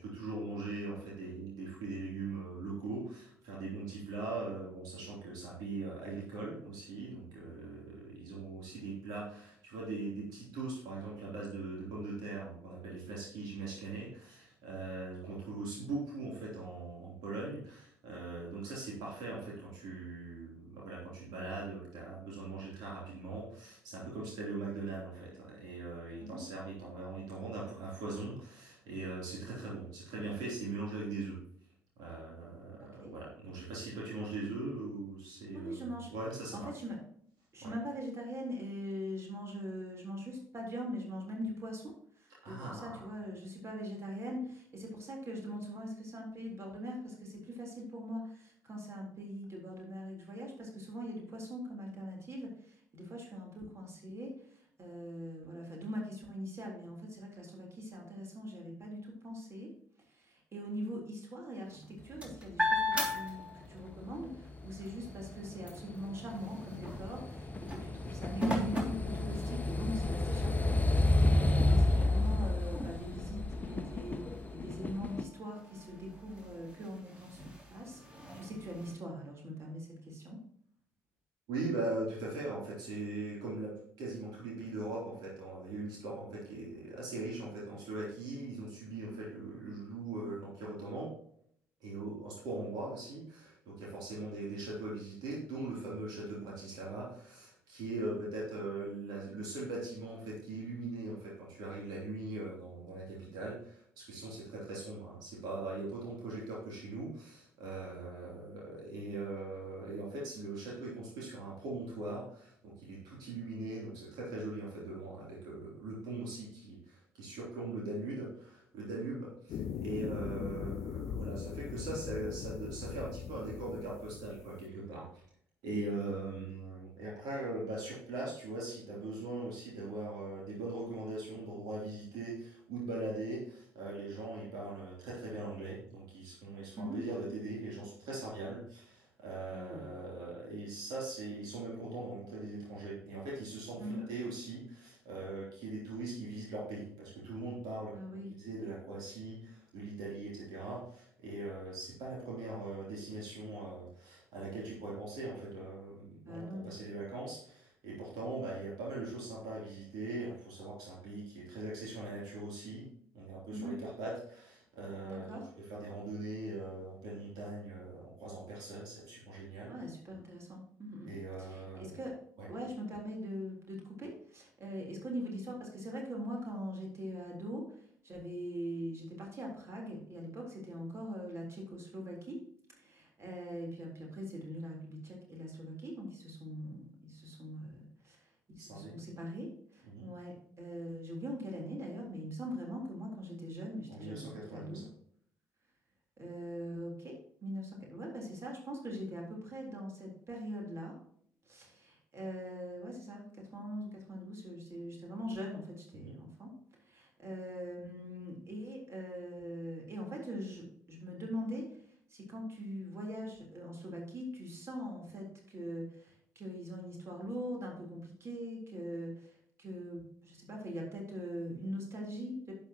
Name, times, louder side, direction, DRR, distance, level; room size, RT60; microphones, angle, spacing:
voice 1, 0.0-31.4 32.0-36.7 37.6-37.8 42.4-43.1 81.5-91.1 91.8-125.1 125.6-162.9 163.1-169.7 171.0-172.0 172.4-172.5 188.6-189.0 189.9-190.1 193.9-194.9 205.9-206.1, right 2 dB, 60° right, -4 dB, 3.1 m, -41 dB
voice 2, 32.8-33.1 35.5-36.1 36.5-37.0 37.5-59.7 60.1-77.4 77.7-78.0 78.3-80.4 136.8-137.0 139.5-139.9 143.8-144.0 147.9-148.3 156.2-156.7 163.5-163.8 165.0-165.4 169.7-171.1 171.4-172.1 172.5-177.6 178.0-182.4 182.7-188.2 188.5-194.8 196.2-200.9 201.5-206.5 206.9-211.7 212.1-222.5, equal, 35° right, 0 dB, 3.6 m, -42 dB
sound 1, 61.7-64.0 64.4-69.9 70.5-70.6 71.0-78.9, left 1 dB, 15° right, 3.2 m, -39 dB
sound 2, 63.9-75.2, left 2 dB, 20° left, 0.9 m, -31 dB
sound 3, 119.5-124.5, left 8 dB, 50° left, 0.5 m, -40 dB
11.5 x 8.9 x 2.9 m, 0.66 s
figure-of-eight pair, 45°, 8 cm